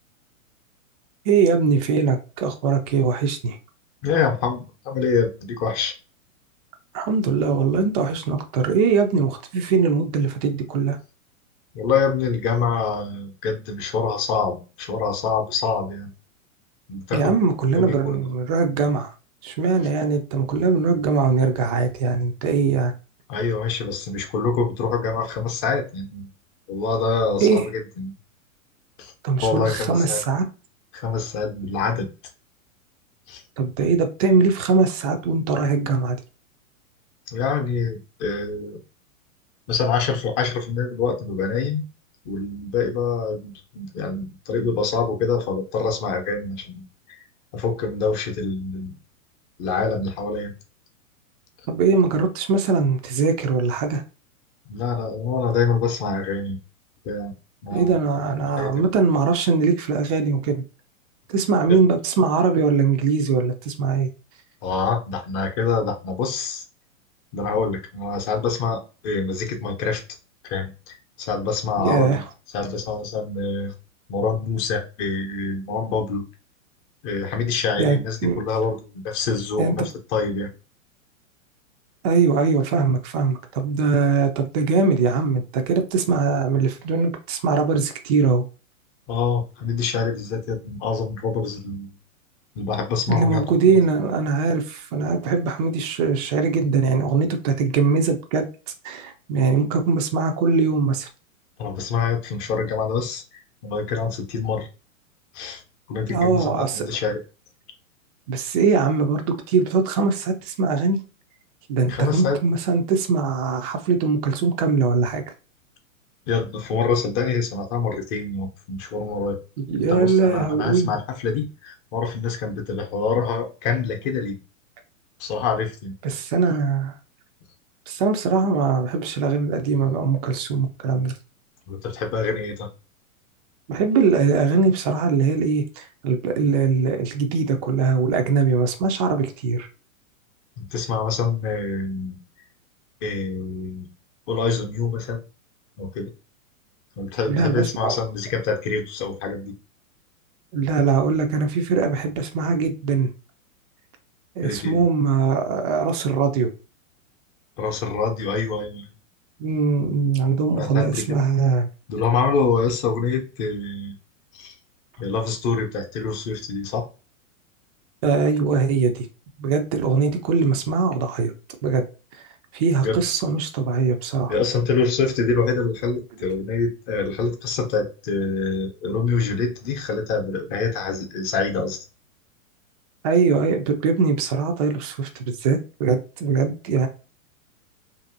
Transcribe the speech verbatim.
ايه يا ابني، فينك؟ اخبارك ايه؟ وحشني. ايه يا محمد، عامل ايه يا ابني؟ ليك وحش. الحمد لله والله، انت وحشنا اكتر. ايه يا ابني مختفي فين المدة اللي فاتت دي كلها؟ والله يا ابني الجامعة بجد مشوارها صعب، مشوارها صعب صعب يعني. يا بتاخد عم كلنا يومي بن- كله. بنروح الجامعة، اشمعنى يعني انت؟ ما كلنا بنروح الجامعة ونرجع عادي، يعني انت ايه يعني؟ ايوه ماشي، بس مش كلكم بتروحوا الجامعة في خمس ساعات يعني. والله ده صعب ايه؟ جدا. طب مش والله نص خمس خمس ساعات. ساعات؟ خمس ساعات بالعدد. طب ده ايه ده؟ بتعمل ايه في خمس ساعات وانت رايح الجامعة دي؟ يعني آه، مثلا عشرة في عشرة في المية من الوقت ببقى نايم، والباقي بقى يعني الطريق بيبقى صعب وكده، فبضطر اسمع اغاني عشان افك من دوشة ال- العالم اللي حواليا. طب ايه، ما جربتش مثلا تذاكر ولا حاجة؟ لا لا، هو أنا دايما بسمع أغاني بتاع. ايه ده؟ ما انا انا عامة فايدة. ما اعرفش ان ليك في الاغاني وكده. تسمع مين بقى؟ بتسمع عربي ولا انجليزي ولا بتسمع ايه؟ آه ده احنا كده، ده احنا بص. ده أنا هقول لك، أنا ساعات بسمع إيه، مزيكة ماينكرافت، فاهم؟ ساعات بسمع عربي، ياه. ساعات بسمع مثلا إيه، مروان موسى، إيه، مروان بابلو، إيه، حميد الشاعري. يعني الناس دي كلها برضه نفس الذوق يعني ونفس الطيب يعني. ايوه ايوه، فاهمك فاهمك. طب ده طب ده جامد يا عم، انت كده بتسمع من اللي في دونك، بتسمع رابرز كتير اهو. آه حميد الشاعري بالذات يعني من أعظم الرابرز اللي بحب اللي أسمعهم يعني. موجودين، انا أنا عارف انا عارف بحب حميد الش- الشاعري جدا، يعني اغنيته بتاعت الجميزه بجد. يعني ممكن اكون بسمعها كل يوم مثلا. أنا بسمعها في مشوار الجامعة ده بس، والله كده عن ستين مرة. أغنية الجميزة اه بتاعت حميد أص... الشاعري. بس ايه يا عم، برضو كتير بتقعد خمس ساعات تسمع اغاني؟ ده انت خمس ساعات. ممكن مثلا تسمع حفله ام كلثوم كامله ولا حاجه. يا في مرة صدقني سمعتها مرتين في مشوار مرة. انت يا بص، انا انا هسمع لهوي. الحفلة دي واعرف الناس كانت بتحضرها كاملة كده ليه. بصراحة عرفت يعني. بس انا بس انا بصراحه ما بحبش الاغاني القديمه بقى، ام كلثوم والكلام ده. انت بتحب اغاني ايه ده؟ بحب الأغاني بصراحة اللي هي الإيه، ال- ال- ال- الجديدة كلها والأجنبي، ما بسمعش عربي كتير. بتسمع مثلا اول ايز اون يو مثلا او كده؟ بتحب لا بتحب تسمع مثلا بسمع. المزيكا بتاعت كريتوس او الحاجات دي؟ لا لا، أقول لك أنا في فرقة بحب أسمعها جدا، ايه دي؟ اسمهم آه، راس الراديو. راس الراديو، ايوه ايوه. مم، عندهم سمعتها أغنية قبل كده. اسمها دول هم عملوا لسه اغنية لاف ستوري بتاعت تيلور سويفت دي، صح؟ آه، أيوة هي دي. بجد الأغنية دي كل ما أسمعها أقعد أعيط بجد، فيها بجد. قصة مش طبيعية هي بصراحة. اصلا تيلور سويفت دي الوحيده اللي خلت اغنيه، اللي خلت القصه بتاعت آه، روميو وجولييت دي خلتها نهايتها حز- سعيده اصلا. أيوة أيوة، بيبني بصراحة تايلور سويفت بالذات بجد بجد يعني.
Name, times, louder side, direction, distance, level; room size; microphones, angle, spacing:
voice 1, 1.3-3.6 6.9-11.0 17.1-19.1 19.4-22.9 27.4-27.7 29.2-30.5 33.6-36.2 51.7-54.0 57.7-60.6 61.3-64.1 71.8-72.2 77.8-78.4 79.6-79.7 82.0-88.5 93.1-98.5 98.8-101.1 106.1-106.9 108.3-111.0 111.7-115.2 119.7-120.9 126.0-126.9 127.9-131.1 133.7-139.7 147.3-148.0 150.5-153.1 154.4-156.5 159.4-161.7 168.0-169.1 169.4-171.3 171.6-171.8 172.5-174.3 183.0-186.9, right 5 dB, 30° right, 0.4 m, -21 dB
voice 2, 4.0-5.9 11.7-16.1 16.9-17.4 17.7-18.2 23.3-26.3 26.7-28.1 29.0-29.1 29.4-30.2 30.9-32.1 33.3-33.4 37.3-38.8 39.7-41.8 42.2-47.2 47.5-48.9 49.6-50.5 54.7-56.6 57.0-57.3 57.6-58.1 58.6-58.7 61.7-61.8 64.6-66.6 67.3-70.0 70.4-72.2 72.5-73.7 74.1-76.2 77.0-80.5 89.1-92.0 92.6-93.8 101.6-104.7 105.3-105.6 105.9-107.2 111.8-112.4 116.3-119.4 119.8-124.4 125.2-125.9 131.7-132.7 140.6-142.2 143.0-143.9 144.3-145.2 145.8-146.1 147.0-149.5 154.4-154.8 157.6-158.9 160.5-161.0 161.9-163.9 164.3-164.5 165.0-166.9 172.8-173.0 174.3-181.8, left 5 dB, 30° left, 0.7 m, -25 dB
2.6 x 2.6 x 2.5 m
hypercardioid pair, 115°, 42 cm